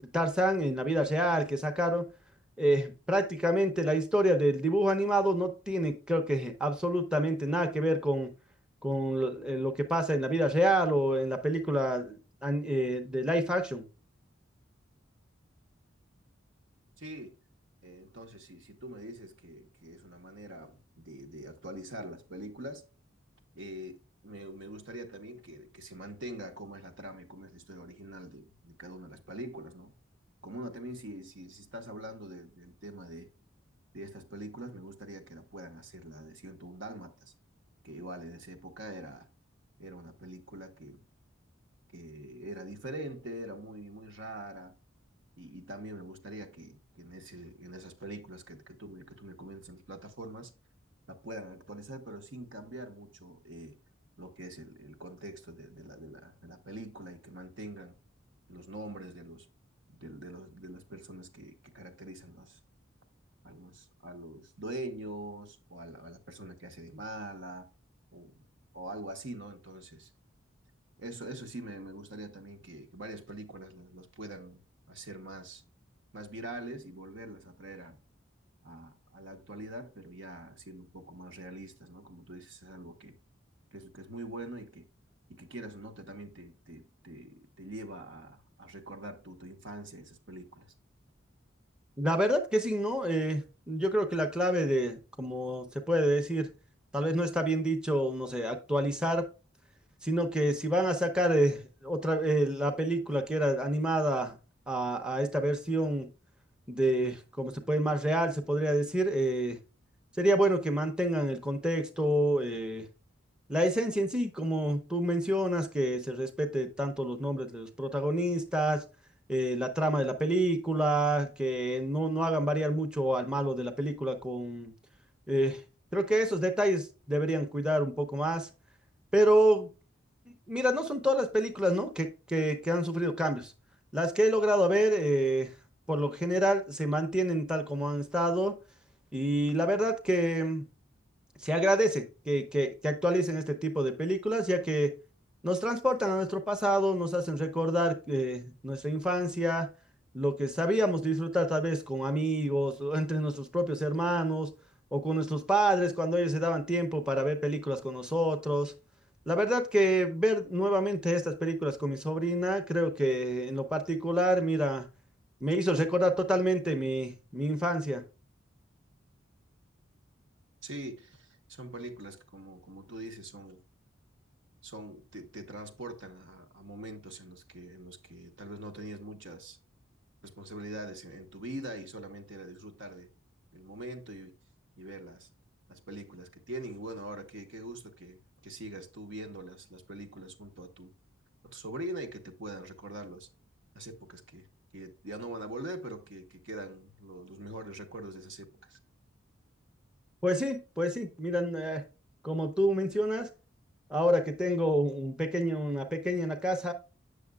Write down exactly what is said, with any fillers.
Tarzán en la vida real que sacaron, eh, prácticamente la historia del dibujo animado no tiene, creo que absolutamente nada que ver con, con lo, eh, lo que pasa en la vida real o en la película an- eh, de live action. Sí, eh, entonces si, si tú me dices que, que es una manera de, de actualizar las películas, eh, me, me gustaría también que, que se mantenga cómo es la trama y cómo es la historia original de, de cada una de las películas, ¿no? Como una también, si, si, si estás hablando de- del tema de, de estas películas, me gustaría que la puedan hacer la de ciento uno Dálmatas, que igual en esa época era, era una película que, que era diferente, era muy, muy rara, y, y también me gustaría que, que en, ese, en esas películas que, que, tú, me- que tú me comentas en las plataformas, la puedan actualizar, pero sin cambiar mucho eh, lo que es el, el contexto de, de la, de, la, de la película y que mantengan los nombres de, los, de, de los, de las personas que, que caracterizan los, a, los, a los dueños o a la, a la persona que hace de mala o, o algo así, ¿no? Entonces, eso, eso sí me, me gustaría también que, que varias películas los, los puedan hacer más, más virales y volverlas a traer a, a, a la actualidad, pero ya siendo un poco más realistas, ¿no? Como tú dices, es algo que, que, es, que es muy bueno y que, y que quieras o no, te, también te, te, te, te lleva a, a recordar tu, tu infancia y esas películas. La verdad que sí, ¿no? Eh, yo creo que la clave de, como se puede decir, tal vez no está bien dicho, no sé, actualizar, sino que si van a sacar eh, otra eh, la película que era animada a, a esta versión de, como se puede, más real, se podría decir, eh, sería bueno que mantengan el contexto, eh, la esencia en sí, como tú mencionas, que se respete tanto los nombres de los protagonistas, eh, la trama de la película, que no, no hagan variar mucho al malo de la película con... eh, creo que esos detalles deberían cuidar un poco más, pero mira, no son todas las películas, ¿no? que, que- que han sufrido cambios. Las que he logrado ver, eh, por lo general, se mantienen tal como han estado y la verdad que se agradece que, que- que actualicen este tipo de películas, ya que nos transportan a nuestro pasado, nos hacen recordar eh, nuestra infancia, lo que sabíamos disfrutar tal vez con amigos, o entre nuestros propios hermanos, o con nuestros padres cuando ellos se daban tiempo para ver películas con nosotros. La verdad que ver nuevamente estas películas con mi sobrina, creo que en lo particular, mira, me hizo recordar totalmente mi, mi infancia. Sí, son películas que como, como tú dices, son, son, te, te transportan a, a momentos en los que, en los que tal vez no tenías muchas responsabilidades en, en tu vida y solamente era disfrutar de, del momento y, y ver las, las películas que tienen. Y bueno, ahora qué, qué gusto que, que sigas tú viendo las, las películas junto a tu, a tu sobrina y que te puedan recordar los, las épocas que, que ya no van a volver, pero que, que quedan los, los mejores recuerdos de esas épocas. Pues sí, pues sí, miran, eh, como tú mencionas, ahora que tengo un pequeño, una pequeña en la casa,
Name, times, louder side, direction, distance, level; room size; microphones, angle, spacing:
voice 1, 0.0-2.0 2.6-8.3 8.8-13.8 92.0-96.5 96.9-99.3 100.0-104.3 104.7-106.1 106.7-109.6 110.2-112.9 113.5-118.8 119.3-124.7 125.3-125.6 125.9-128.5 129.1-129.7 130.5-133.5 133.9-135.5 135.9-138.6 139.1-140.7 141.4-144.9 145.4-149.7 150.1-154.5 154.9-158.7 159.3-164.9 165.4-168.0 200.2-201.8 202.2-203.3 203.9-206.7, right 1 dB, 5° right, 0.7 m, -28 dB
voice 2, 17.0-17.4 17.8-22.9 23.5-24.0 24.2-29.9 30.4-33.3 33.9-37.3 37.8-39.3 39.8-41.0 41.9-44.7 45.4-50.5 51.1-53.8 54.2-58.0 58.5-59.5 59.9-62.6 63.4-67.7 68.1-68.4 68.7-70.1 71.0-74.6 74.9-75.6 76.1-78.0 78.6-83.2 83.7-84.9 85.3-90.7 170.6-173.6 174.6-179.6 180.2-183.1 183.5-184.3 184.8-185.3 185.7-190.9 191.4-193.3 193.7-194.5 194.7-198.8, right 1 dB, 70° right, 1.1 m, -44 dB
8.4 x 6.5 x 2.3 m
head